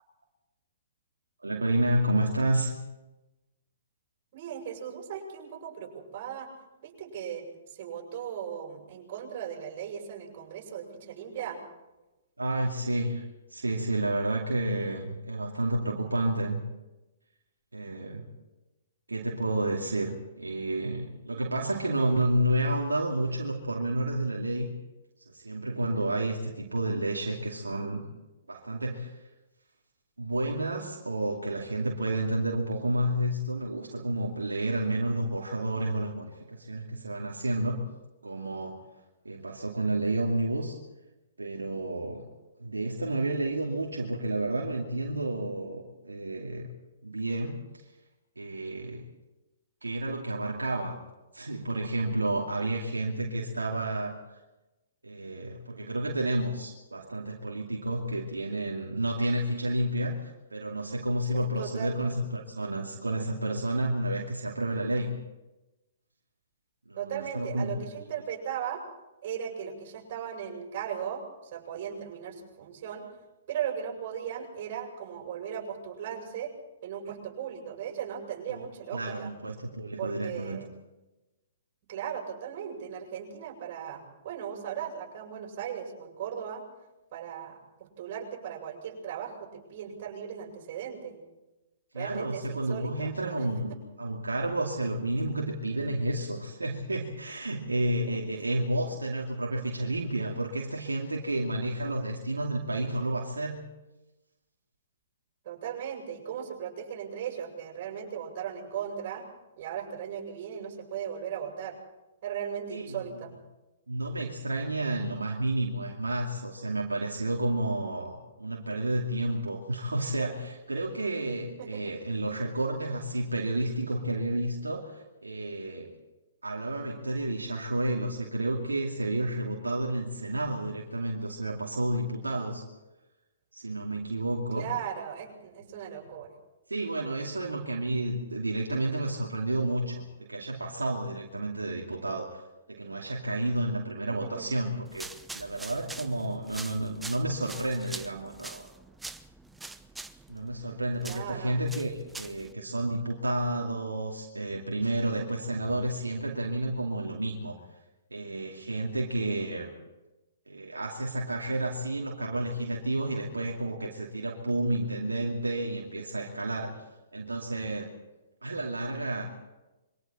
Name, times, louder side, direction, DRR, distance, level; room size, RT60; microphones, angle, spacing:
voice 1, 1.4-2.7 12.4-13.2 13.5-16.6 17.7-18.2 19.1-24.7 25.3-28.0 28.5-29.2 30.2-37.8 38.2-38.8 39.2-40.8 41.4-42.3 42.6-46.7 47.0-47.8 48.4-49.1 49.8-51.0 51.3-54.4 55.0-65.2 66.9-67.8 78.5-78.6 78.9-80.6 91.9-103.6 112.7-113.2 113.9-125.9 126.4-132.6 133.5-134.7 136.7-142.4 142.7-145.1 145.3-148.7 150.3-157.6 158.1-159.7 160.5-166.7 167.1-167.9 168.4-169.2, right 1 dB, 85° right, -1 dB, 2.6 m, -30 dB
voice 2, 4.3-6.5 6.8-11.6 61.3-61.9 66.9-68.8 69.2-73.1 73.5-76.5 76.8-79.3 80.0-80.7 81.9-86.6 87.1-91.2 91.9-93.4 93.7-93.8 97.7-98.2 98.8-98.9 105.4-109.3 109.6-111.8 112.2-113.3 121.6-121.9 134.5-136.3 144.1-144.5 151.0-151.6, right 8 dB, 50° right, 1 dB, 7.7 m, -37 dB
sound 1, 144.9-152.5, right 3 dB, 5° right, 0.8 m, -45 dB
26.5 x 23.5 x 4.4 m, 1.0 s
figure-of-eight pair, 120°, 0 cm